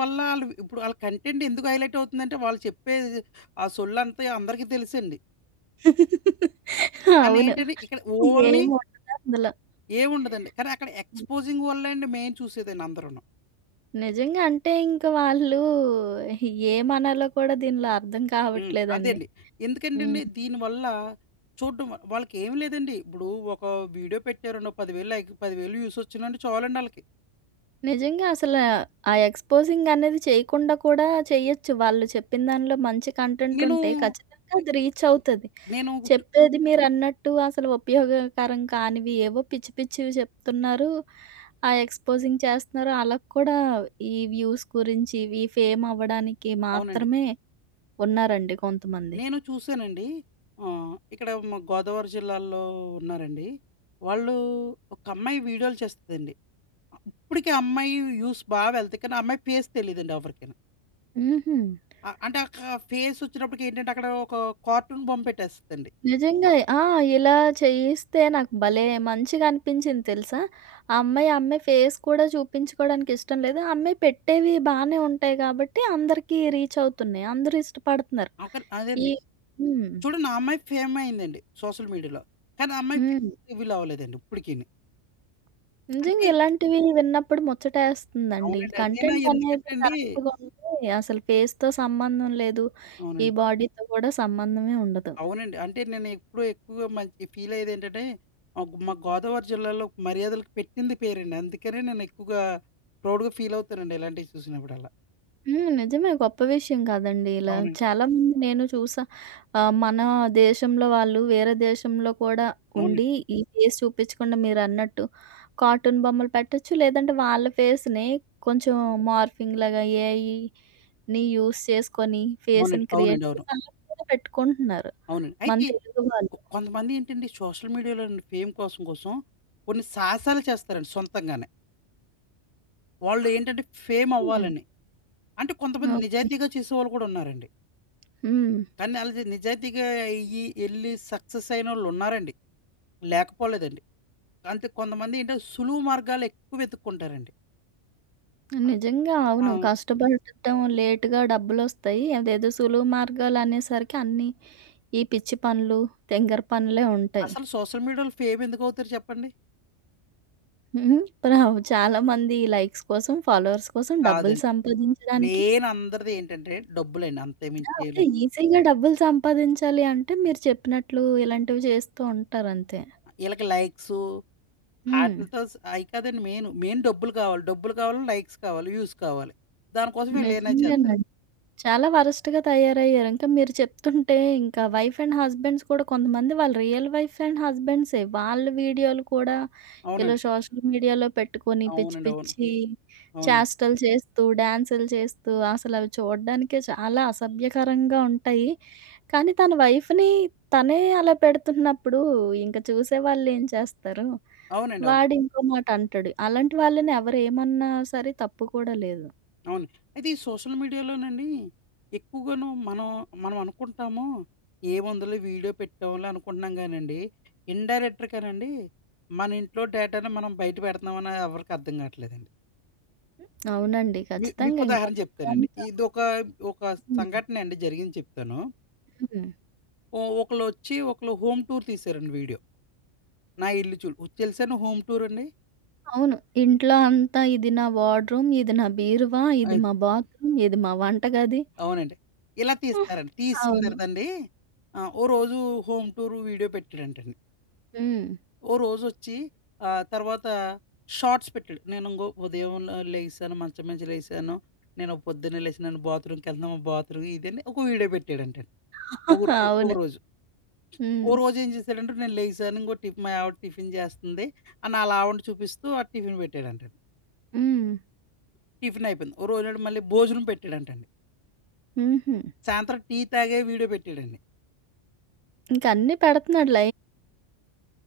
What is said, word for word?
వల్ల ఆళ్ళు ఇప్పుడు ఆళ్ళ కంటెంట్ ఎందుకు హైలైట్ అవుతుందంటే, వాళ్ళు చెప్పే ఆ సొల్లంతా అందరికి తెలుసండి. కానీ అవును. ఏంటంటే, ఇక్కడ ఓన్లీ ఏముండదు అందులో. ఏముండదండి. కానీ అక్కడ హ్మ్. ఎక్స్‌పోజింగ్ వల్లే అండి మెయిన్ చూసేదండి అందరూను. నిజంగా అంటే ఇంక వాళ్ళు ఏమనాలో కూడా దీనిలో అర్థం హ్మ్. అదే కావట్లేదండి. అండి. ఎందుకంటే అండి, హ్మ్. దీనివల్ల చూడడం వ వాళ్ళకేమి లేదండి. ఇప్పుడు ఒక వీడియో పెట్టారండి. ఓ పది వేలు లైక్ పది వేలు వ్యూస్ వచ్చినాయంటే చాలండి ఆళ్ళకి. నిజంగా అసల ఆ ఎక్స్‌పోజింగ్ అనేది చేయకుండా కూడా చేయొచ్చు. వాళ్ళు చెప్పిన దానిలో మంచి కంటెంట్ నేను, ఉంటే ఖచ్చితంగా అది రీచ్ అవుతది. నేను చు చెప్పేది మీరన్నట్టు అసలు ఉపయోగకరం కానివి ఏవో పిచ్చి పిచ్చివి చెప్తున్నారు. ఆ ఎక్స్‌పోజింగ్ చేస్తున్నారు. అలా కూడా ఈ వ్యూస్ గురించి, ఇవి ఫేమ్ అవ్వడానికి అవునండి. మాత్రమే ఉన్నారండి కొంతమంది. నేను చూసానండి. ఆహ్, ఇక్కడ మా గోదావరి జిల్లాలో ఉన్నారండి. వాళ్ళు ఒక అమ్మాయి వీడియోలు చేస్తదండి. ఇప్పటికి ఆ అమ్మాయి వ్యూస్ బా వెళ్తాయి. కానీ ఆ అమ్మాయి ఫేస్ తెలీదండి ఎవరికీను. హుహు. ఆ! అంటే ఒక ఫేస్ వచ్చినప్పటికి ఏంటంటే, అక్కడ ఒక కార్టూన్ బొమ్మ పెట్టేస్తదండి. నిజంగా ఆ! ఇలా చేయిస్తే నాకు భలే మంచిగా అనిపించింది తెలుసా? ఆ అమ్మాయి, ఆ అమ్మాయి ఫేస్ కూడా చూపించుకోవడానికి ఇష్టం లేదు. ఆ అమ్మాయి పెట్టేవి బానే ఉంటాయి కాబట్టి అందరికి రీచ్ అవుతున్నాయి. అందరూ ఇష్టపడుతున్నారు. అక్కడ ఈ అదండి. హ్మ్. చూడండి ఆ అమ్మాయి ఫేమ్ అయిందండి సోషల్ మీడియాలో. కానీ ఆ అమ్మాయి ఫేస్ హ్మ్. రివీల్ అవ్వలేదండి ఇప్పటికిని. నిజంగా అంటే ఇలాంటివి విన్నప్పుడు ముచ్చటేస్తుందండి. అవునండి. అదేనా కంటెంట్ అనేది ఎందుకంటే అండి కరెక్ట్‌గా ఉంటే అసలు ఫేస్‌తో సంబంధం లేదు. ఈ అవునండి. బాడీతో కూడా సంబంధమే ఉండదు. అవునండి. అంటే నేను ఎప్పుడూ ఎక్కువగా మంచి ఫీల్ అయ్యేదేంటంటే, ఆహ్, మా గోదావరి జిల్లాలో మర్యాదలకు పెట్టింది పేరండి. అందుకనే నేను ఎక్కువగా ప్రౌడ్‌గా ఫీల్ అవుతానండి ఇలాంటివి చూసినప్పుడల్లా. హ్మ్. నిజమే. గొప్ప విషయం కాదండి. ఇలా అవునండి. చాలామంది నేను చూసా. ఆహ్, మన దేశంలో వాళ్ళు వేరే దేశంలో కూడా అవునండి. ఉండి ఈ ఫేస్ చూపించకుండా మీరన్నట్టు కార్టూన్ బొమ్మలు పెట్టొచ్చు. లేదంటే వాళ్ళ ఫేస్‌ని కొంచెం మార్ఫింగ్ లాగా ఏఐని యూజ్ చేసుకొని ఫేస్‌ని అవునండి. క్రియేట్ అవునండి. అవును. చేసి అలా కూడా పెట్టుకుంటున్నారు. అవునండి. మన అయితే తెలుగు వాళ్ళు. కొ కొంతమంది ఏంటంటే సోషల్ మీడియాలో ఫేమ్ కోసం కోసం కొన్ని సాహసాలు చేస్తారండి సొంతంగానే. వాళ్ళు ఏంటంటే ఫేమ్ హ్మ్. అవ్వాలని. అంటే కొంతమంది ఓకే. నిజాయితీగా చేసేవాళ్ళు కూడా ఉన్నారండి. హ్మ్. కానీ ఆళ్ళది నిజాయితీగా అయ్యి ఎళ్లి సక్సెస్ అయినోళ్ళున్నారండి. లేకపోలేదండి. అంటే కొంతమంది ఏంటంటే సులువు మార్గాలు ఎక్కువ వెతుక్కుంటారండి. నిజంగా అవును. ఆ! కష్టపడటం లేట్‌గా డబ్బులొస్తాయి. అదేదో సులువు మార్గాలనేసరికి అన్నీ ఈ పిచ్చి పనులు, తింగర పనులే ఉంటాయి. అసలు సోషల్ మీడియాలో ఫేమ్ ఎందుకవుతారు చెప్పండి? హ్మ్. రావు చాలామంది లైక్స్ కోసం, ఫాలోవర్స్ కోసం డబ్బులు కాదండి. సంపాదించడానికి మెయిన్ అందరిది ఏంటంటే డబ్బులండి. అంతే ఆ! మించి ఏం అదే లేదు. ఈజీగా డబ్బులు సంపాదించాలి అంటే మీరు చెప్పినట్లు ఇలాంటివి చేస్తూ ఉంటారంతే. ఈళ్ళకి లైక్సు హ్మ్. ఆటిలతో స్ అయి కాదండి మెయిన్. మెయిన్ డబ్బులు కావాలి. డబ్బులు కావాలి, లైక్స్ కావాలి, వ్యూస్ కావాలి. దానికోసం వీళ్ళేమైనా చేస్తారు. నిజంగానండి. చాలా వరస్ట్‌గా తయారయ్యారు. ఇంకా మీరు చెప్తుంటే ఇంకా వైఫ్ అండ్ హస్బాండ్స్ కూడా కొంతమంది వాళ్ళ రియల్ వైఫ్ అండ్ హస్బాండ్సే. వాళ్ళ వీడియోలు కూడా ఇలా అవునండి. సోషల్ మీడియాలో పెట్టుకొని పిచ్చి అవునండి. అవును. పిచ్చి అవునండి. చేష్టలు చేస్తూ, డాన్సులు చేస్తూ అసలవి చూడడానికే చాలా అసభ్యకరంగా ఉంటాయి. కానీ తన వైఫ్‌ని తనే అలా పెడుతున్నప్పుడు ఇంక చూసేవాళ్ళేం చేస్తారు? అవునండి. అవును. వాడు ఇంకో మాట అంటాడు. అలాంటి వాళ్ళని ఎవరు ఏమన్నా సరే తప్పు కూడా లేదు. అవును. అయితే ఈ సోషల్ మీడియాలోనండి ఎక్కువగాను మనం, మనం అనుకుంటాము ఏముందిలే వీడియో పెట్టాంలే అనుకుంటున్నాం గానండి, ఇండైరెక్ట్‌గానండి మన ఇంట్లో డేటాని మనం బయట పెడుతున్నామని ఎవరికీ అర్థం కావట్లేదండి. అవునండి. మీ మీకు ఖచ్చితంగా ఇంకా ఉదాహరణ చెప్తానండి. మొత్తానికి ఇదొక ఒక ఒక హ్మ్. సంఘటన అండి జరిగింది చెప్తాను. హ్మ్. ఓ ఒకళ్ళొచ్చి ఒకళ్ళు హోమ్ టూర్ తీశారండి వీడియో. నా ఇల్లు చూడు తెలుసాను హోమ్ టూర్ అండి? అవును. ఇంట్లో అంతా ఇది నా వార్డ్‌రూమ్, ఇది నా బీరువా, ఇది అది. మా బాత్రూమ్, ఇది మా వంటగది. అవునండి. ఇలా హ్మ్. తీస్తారండి. తీసిన అవును. తర్వాతండి ఆహ్, ఓ రోజు హోమ్ టూర్ వీడియో పెట్టాడంటండి. హ్మ్. ఓ రోజొచ్చి ఆహ్, తర్వాత షార్ట్స్ పెట్టాడు. నేను ఇంగో ఉదయం ల లెగిసాను, మంచం నుంచి లెగిసాను. నేను పొద్దున్నే లేసి నేను బాత్రూమ్‌కెళ్తున్నా, మా బాత్రూమ్ ఇదని ఒక వీడియో పెట్టాడంటండి. ఒక రో ఒక అవును. రోజు. ఓ హ్మ్. రోజు ఏం చేశాడంటే నేను లెగిసాను, ఇంగో టిఫ్ మా ఆవిడ టిఫిన్ చేస్తుంది అని ఆళ్ళ ఆవిడని చూపిస్తూ ఆ టిఫిన్ పెట్టాడంటండి. హ్మ్. టిఫిన్ అయిపోయింది. ఓ రోజునాడు మళ్ళీ భోజనం పెట్టాడంటండి. హుహు. సాయంత్రం టీ తాగే వీడియో పెట్టాడండి. ఇంక అన్నీ పెడుతున్నాడు లైవ్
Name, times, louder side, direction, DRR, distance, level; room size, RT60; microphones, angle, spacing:
voice 1, 0.0-5.2 7.2-8.7 9.9-11.0 11.3-13.2 18.5-19.3 19.6-21.2 21.6-26.9 33.5-34.1 35.7-36.1 46.7-47.1 49.1-50.2 50.6-53.6 54.0-54.8 55.1-56.3 57.3-60.5 62.0-65.9 78.4-79.1 80.0-82.2 82.6-83.0 83.5-84.6 86.0-86.4 88.4-89.4 89.7-90.2 93.0-93.3 95.2-97.1 97.4-98.2 98.6-102.6 103.0-104.9 107.5-107.8 112.8-113.0 122.5-123.4 125.1-125.7 126.5-129.2 129.7-131.5 133.0-134.6 135.4-137.5 138.8-142.3 143.0-143.8 144.4-147.3 149.4-149.7 157.2-159.3 164.0-164.4 165.1-168.0 173.2-174.2 174.9-179.3 179.7-180.7 189.8-190.2 191.7-192.3 193.1-193.4 204.5-205.0 209.4-209.7 210.0-211.5 211.9-214.3 214.6-217.1 217.5-218.7 219.1-222.3 224.2-228.5 229.9-232.4 233.4-235.3 239.4-239.6 241.6-242.0 242.4-244.3 244.7-247.1 248.4-249.3 249.6-250.6 250.9-254.4 254.8-258.4 259.1-260.0 261.0-264.3 264.6-266.7 268.6-270.8 272.5-274.2, left 4 dB, 50° left, 2.2 m, -28 dB
voice 2, 5.8-7.6 8.2-8.8 9.1-9.5 11.1-11.3 13.9-19.2 20.0-20.2 27.8-34.1 34.5-35.7 36.1-47.4 48.0-49.2 61.2-61.8 66.0-78.3 79.0-79.2 79.6-80.0 82.9-83.3 85.9-95.2 105.5-118.2 118.5-120.5 121.1-123.2 123.5-123.6 124.1-124.8 125.5-126.3 134.2-134.5 135.8-136.3 138.2-138.7 148.5-150.2 150.4-154.3 154.9-157.4 160.7-165.3 167.6-172.8 174.9-175.3 180.1-181.0 181.6-192.8 193.2-204.2 204.8-209.1 223.4-224.8 225.2-225.7 226.9-227.1 229.1-229.3 235.9-241.4 242.7-242.9 243.3-243.8 247.7-248.2 258.7-259.8 260.8-261.2 267.3-267.8 271.8-272.2 275.5-276.7, right 10 dB, 70° right, 1.1 m, -23 dB
open air
omnidirectional pair, 1.2 m